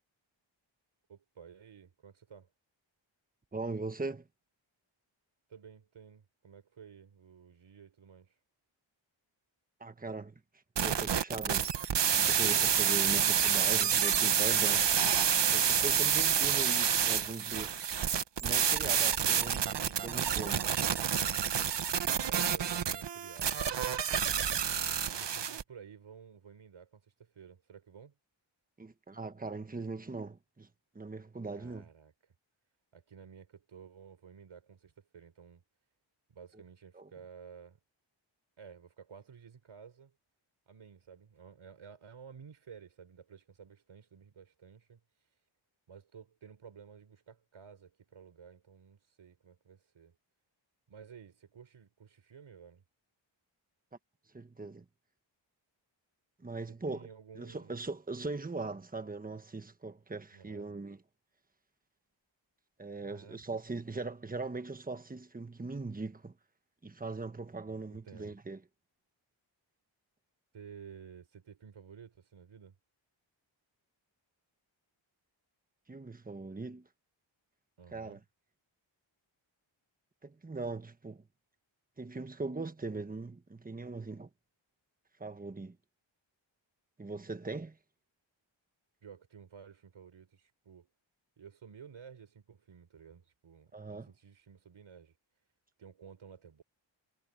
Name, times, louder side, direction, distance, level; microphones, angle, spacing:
voice 1, 1.1-2.5 5.5-8.4 22.3-23.7 24.3-28.1 31.5-32.3 32.9-35.6 36.3-37.8 38.6-40.1 40.7-45.4 45.9-50.2 50.9-52.8 56.6-57.9 60.3-60.7 63.0-63.4 67.7-68.4 70.5-72.8 77.8-78.2 89.0-90.9 91.4-95.2 95.8-96.6, right 7 dB, 80° right, 4.4 m, -53 dB
voice 2, 3.5-4.2 9.8-10.3 10.8-11.7 12.1-14.9 15.5-17.8 18.4-20.6 28.8-30.7 30.9-31.8 36.9-37.1 54.3-54.8 56.4-57.1 57.4-61.0 62.8-66.3 66.8-68.6 75.9-76.8 77.9-78.2 80.2-81.2 82.0-84.3 85.2-85.8 87.0-87.8 93.7-94.1, right 3 dB, 20° right, 1.3 m, -40 dB
sound 1, 10.8-25.6, right 8 dB, 60° right, 1.1 m, -28 dB
wide cardioid pair, 160°, 48 cm